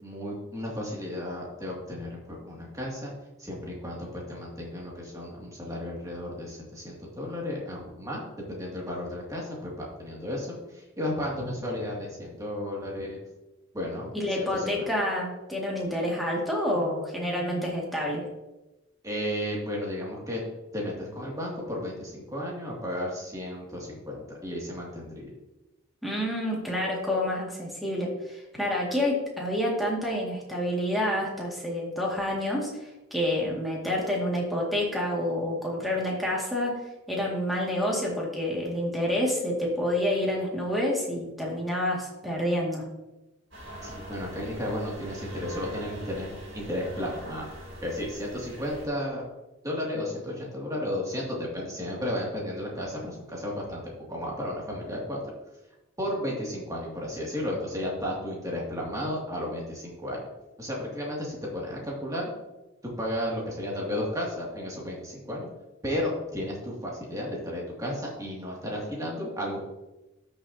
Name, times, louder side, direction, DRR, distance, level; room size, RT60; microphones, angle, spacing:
voice 1, 0.0-3.1 3.4-8.2 8.5-13.2 13.7-14.7 19.0-20.4 20.7-25.3 43.8-47.5 47.8-49.2 49.6-53.8 54.1-55.2 56.0-60.2 60.6-62.2 62.8-65.5 65.8-69.6, left 1 dB, 15° right, -3 dB, 2.3 m, -33 dB
voice 2, 14.1-18.2 26.0-36.8 37.1-42.8, left 1 dB, ahead, -3 dB, 2.1 m, -28 dB
sound 1, 43.5-48.9, equal, 65° right, 2.5 m, -42 dB
12.5 x 6.7 x 2.8 m, 1.0 s
head